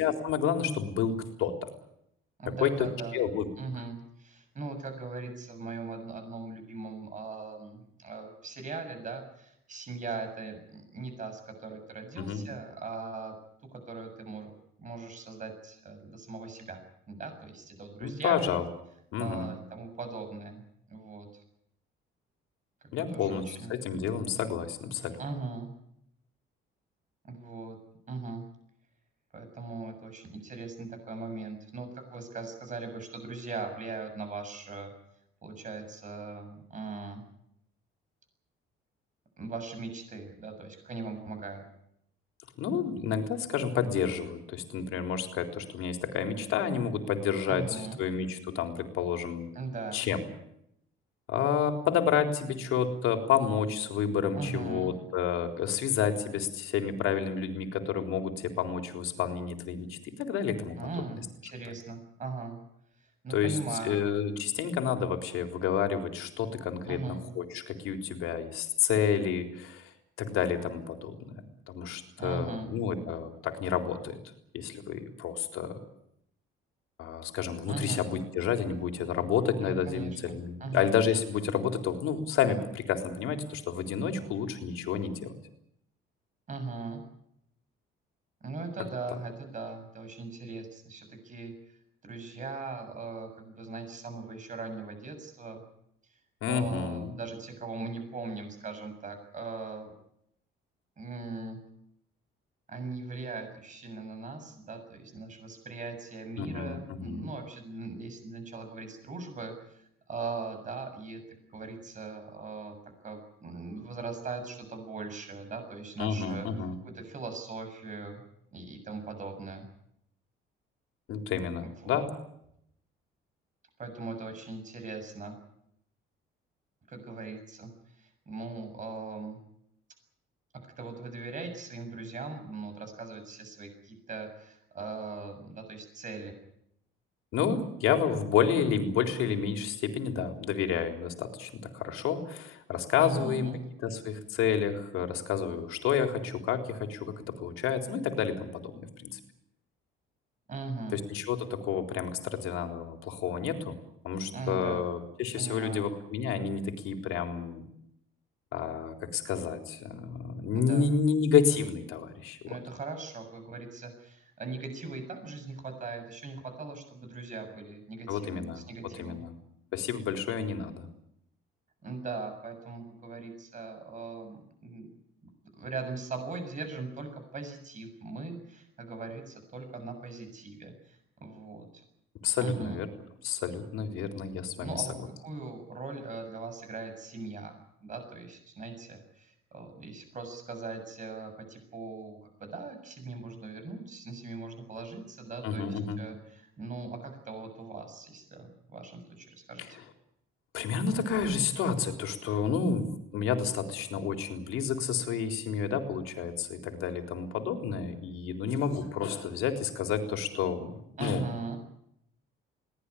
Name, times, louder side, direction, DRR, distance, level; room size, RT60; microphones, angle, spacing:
voice 1, 0.0-1.7 2.6-2.9 3.1-3.5 12.2-12.4 18.0-18.6 19.1-19.5 22.9-23.4 23.7-25.2 42.6-49.5 49.9-50.2 51.3-61.2 63.3-63.6 63.8-69.9 70.2-71.3 71.7-74.2 74.5-75.8 77.0-85.3 96.4-97.1 106.4-107.3 116.0-116.8 121.1-122.0 137.3-143.5 143.8-149.2 150.9-153.8 154.0-157.6 158.5-162.6 168.1-168.6 169.0-169.3 169.7-170.9 182.2-182.9 183.2-184.8 195.4-196.0 200.5-211.3, left 7 dB, 85° left, 5 dB, 3.9 m, -30 dB
voice 2, 2.4-3.2 3.6-13.3 13.7-14.5 14.8-16.8 17.1-18.5 19.2-20.6 20.9-21.4 23.1-23.7 25.2-25.7 27.3-27.8 28.1-28.4 29.3-34.9 35.4-37.2 39.4-41.6 47.5-48.0 49.5-50.0 54.3-54.9 60.8-62.6 63.0-64.1 66.9-67.2 72.2-72.7 77.7-78.1 79.6-80.9 86.5-87.0 88.4-91.5 92.0-95.6 96.5-99.9 101.0-101.6 102.7-111.2 111.5-112.7 113.0-116.5 116.9-118.2 118.5-119.7 121.6-122.0 123.8-125.3 126.9-129.4 130.8-136.4 143.0-143.6 150.5-151.0 154.3-154.8 155.4-155.9 160.5-160.9 162.5-169.2 171.8-174.9 175.6-181.8 182.4-182.8 184.6-187.5 187.8-199.8 211.0-211.6, right 4 dB, 35° right, 7 dB, 7.1 m, -40 dB
22.0 x 18.5 x 9.9 m, 0.74 s
cardioid pair, 125°, 21 cm